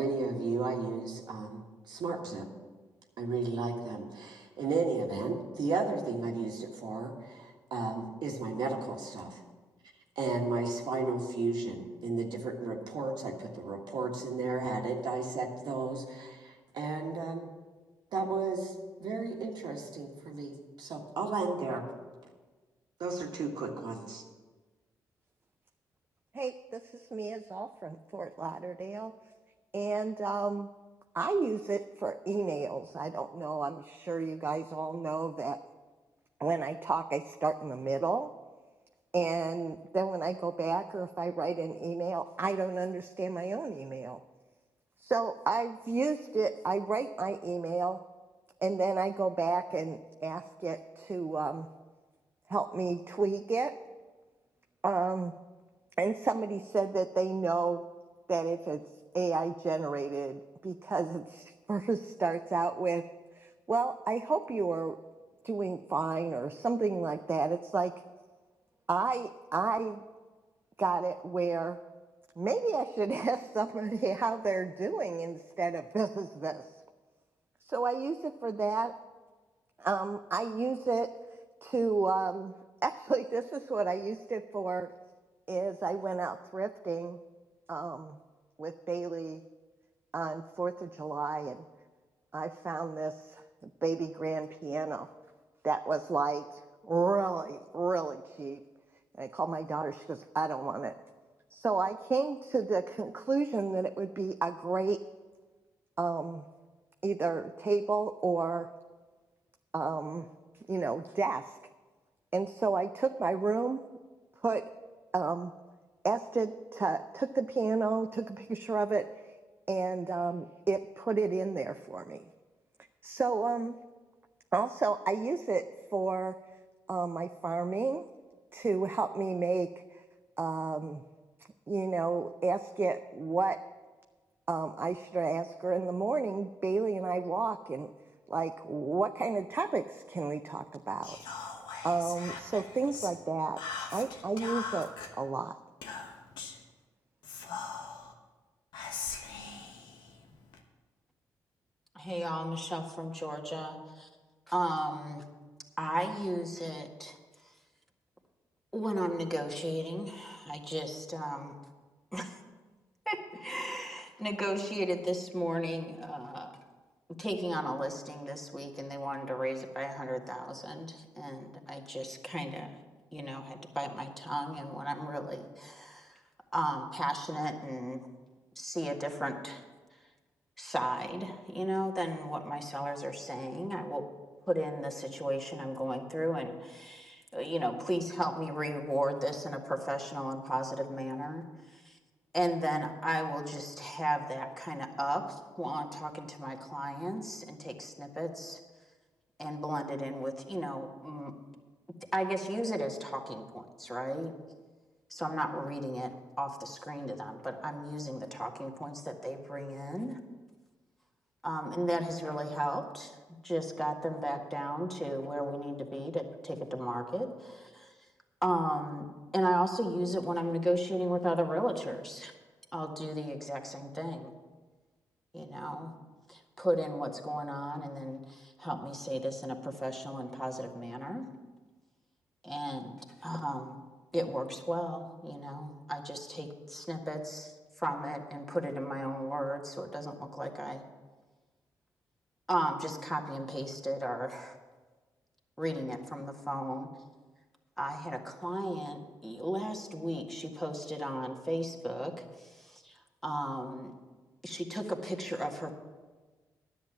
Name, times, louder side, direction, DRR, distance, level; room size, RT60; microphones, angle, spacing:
voice 1, 0.0-2.5 3.2-9.4 10.2-17.5 18.1-18.7 19.0-21.8 23.0-24.2, right 3 dB, 75° right, 1 dB, 1.6 m, -34 dB
voice 2, 26.3-29.2 29.7-30.7 31.1-35.6 36.4-38.3 39.1-44.2 45.0-48.0 48.6-51.7 52.5-53.7 54.8-55.4 56.0-57.8 58.3-58.8 59.1-63.1 63.4-65.0 65.4-67.9 68.9-70.0 70.8-71.8 72.4-76.7 77.6-78.9 79.8-81.2 81.6-82.5 82.8-84.9 85.5-87.2 87.7-88.2 88.6-89.4 90.1-91.6 92.3-95.1 95.6-98.6 99.2-101.0 101.5-105.0 106.0-106.4 107.0-108.7 109.7-110.3 110.7-111.6 112.3-113.8 114.4-114.6 115.1-115.5 116.0-119.2 119.7-122.2 123.0-123.8 124.5-126.4 126.9-128.1 128.5-130.0 130.4-131.0 131.7-133.6 134.5-137.9 138.3-141.2 141.8-143.6 143.9-145.6, right 4 dB, 30° right, 8 dB, 0.5 m, -32 dB
Whispering, 141.0-143.2 143.6-145.1 145.8-146.6 147.2-148.1 148.7-150.6, left 5 dB, 85° left, 1.2 m, -41 dB
voice 3, 152.0-154.1 154.5-155.2 155.8-157.2 158.7-161.5 162.1-162.4 163.1-166.5 167.2-172.8 173.1-176.2 176.5-178.0 178.6-179.6 180.6-184.0 184.5-191.4 191.7-192.0 192.3-198.6 199.4-201.3 202.1-204.3 205.1-210.2 211.4-213.2 213.4-217.9 218.4-219.1 219.3-222.3 222.7-224.3 225.3-225.9 226.3-231.3 232.4-233.8 234.1-240.8 242.5-244.6 245.6-246.9 247.8-252.1 252.4-253.0 253.2-253.9 254.4-255.7, equal, 5° left, 2 dB, 1.8 m, -35 dB
10.5 x 7.5 x 7.2 m, 1.3 s
supercardioid pair, 60°, 8 cm